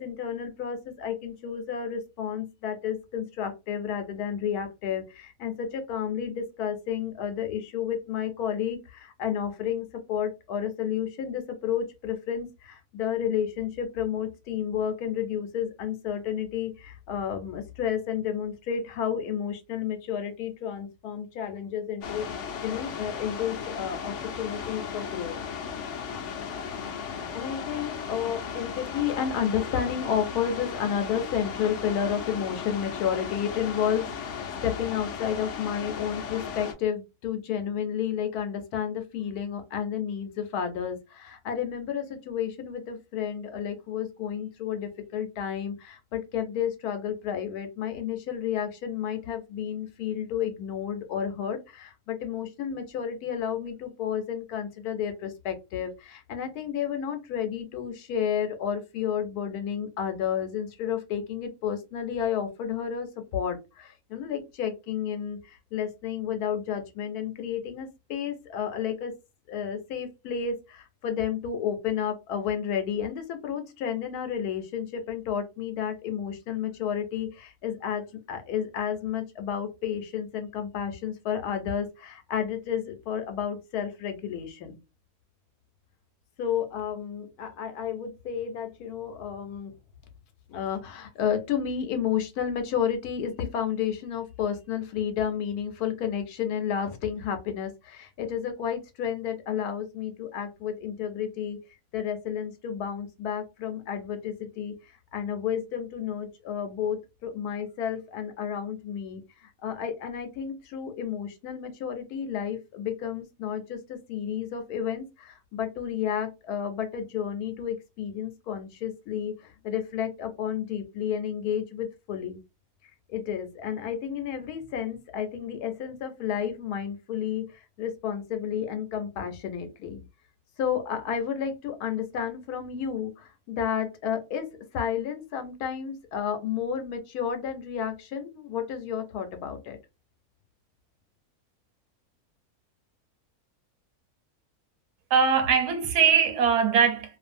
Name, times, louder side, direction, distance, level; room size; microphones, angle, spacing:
voice 1, 0.0-22.3 22.6-25.4 27.3-69.1 69.5-84.8 86.4-89.7 90.5-101.6 101.9-122.4 123.1-130.0 130.6-134.5 134.7-139.8, left 8 dB, 80° left, 1.1 m, -31 dB
Strong Waterfall Norway RF, 22.0-36.7, left 7 dB, 65° left, 0.8 m, -36 dB
voice 2, 145.1-147.2, right 6 dB, 85° right, 1.1 m, -21 dB
2.6 x 2.4 x 2.5 m
omnidirectional pair, 1.6 m